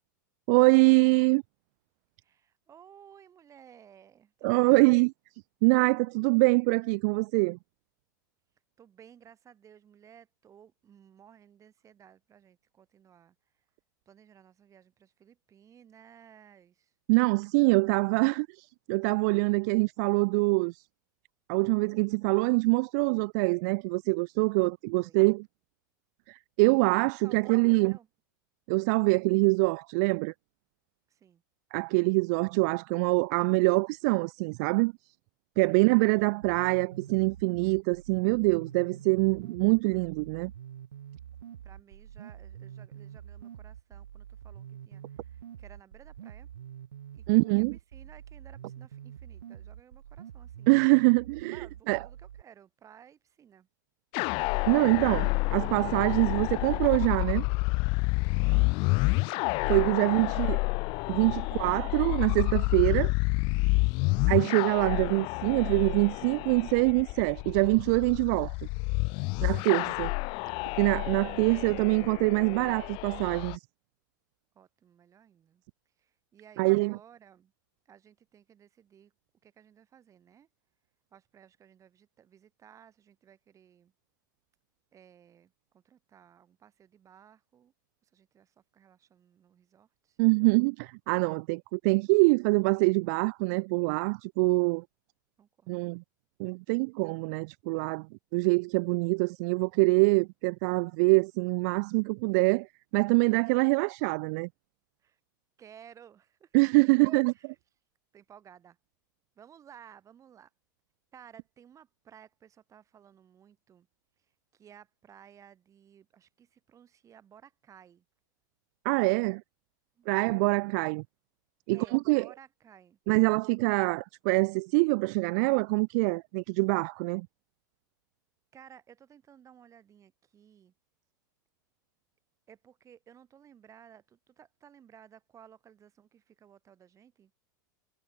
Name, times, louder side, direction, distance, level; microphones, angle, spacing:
voice 1, 0.5-1.4 4.4-5.1 5.6-7.6 17.1-20.8 21.5-25.4 26.3-27.9 28.7-30.3 31.7-34.9 35.6-40.5 47.3-47.8 50.7-51.6 51.9-52.0 54.7-57.5 59.7-60.6 61.1-63.1 64.3-68.5 69.4-70.1 70.8-73.6 76.6-77.0 90.2-94.8 95.7-96.0 96.4-98.1 98.3-102.7 102.9-104.5 106.5-107.3 118.8-119.4 120.1-121.0 121.7-122.2 123.1-127.3, right 30 dB, 55° right, 0.5 m, -24 dB
voice 2, 2.2-4.8 8.8-13.6 14.0-16.9 24.9-25.3 27.2-28.1 31.1-31.4 35.7-36.2 41.6-46.5 47.1-47.7 47.9-50.7 51.5-53.7 58.4-58.7 60.0-60.7 61.5-61.8 63.6-64.1 69.4-70.0 71.2-71.4 74.5-75.6 76.0-77.5 77.8-79.1 79.4-80.5 81.1-83.9 84.9-87.7 88.0-90.2 95.4-95.8 105.0-105.2 105.6-106.6 107.0-107.6 108.1-108.8 109.4-110.5 111.1-113.9 114.2-118.0 120.0-120.1 121.7-123.0 128.5-130.7 132.5-137.3, right 9 dB, 30° right, 6.8 m, -56 dB
sound 1, 36.4-52.4, right 10 dB, 80° right, 2.3 m, -46 dB
sound 2, 54.1-73.6, left 28 dB, 50° left, 0.6 m, -29 dB
hypercardioid pair, 100°, 11 cm